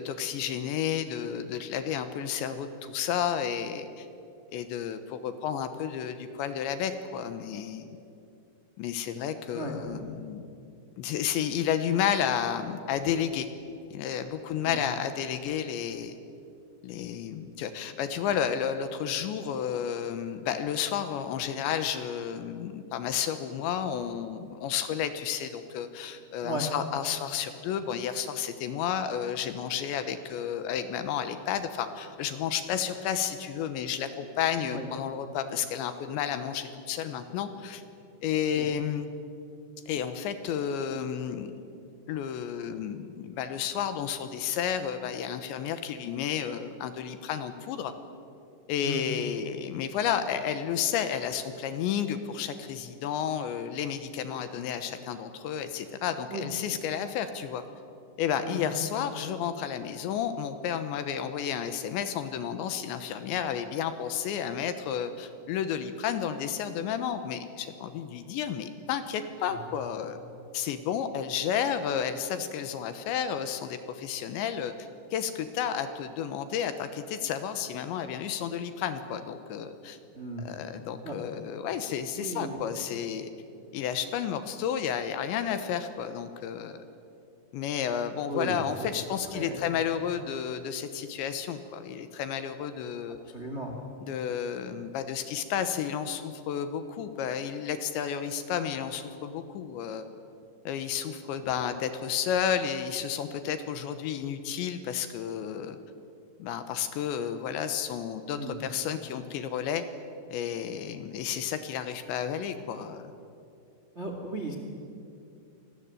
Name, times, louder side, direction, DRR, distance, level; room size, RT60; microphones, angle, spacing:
voice 1, 0.0-4.1 4.5-7.9 8.8-10.5 11.0-13.5 13.9-16.1 16.8-37.8 38.2-39.1 39.9-41.5 42.1-47.9 48.7-57.6 58.2-70.2 70.5-74.7 75.1-80.0 80.4-83.3 83.7-86.8 87.5-93.2 94.0-100.0 100.7-105.8 106.4-109.8 110.3-113.1, left 8 dB, 75° left, 10 dB, 3.0 m, -31 dB
voice 2, 9.5-10.0 14.6-14.8 26.4-26.7 34.7-34.9 38.5-38.7 48.8-49.1 56.3-56.5 58.4-58.7 80.1-80.5 81.0-81.2 82.1-82.6 83.7-83.8 88.3-88.9 89.3-89.9 93.3-93.8 101.4-101.5 108.3-108.6 113.9-114.5, right 1 dB, 75° right, 3 dB, 0.6 m, -36 dB
27.5 x 19.5 x 9.1 m, 2.6 s
omnidirectional pair, 5.9 m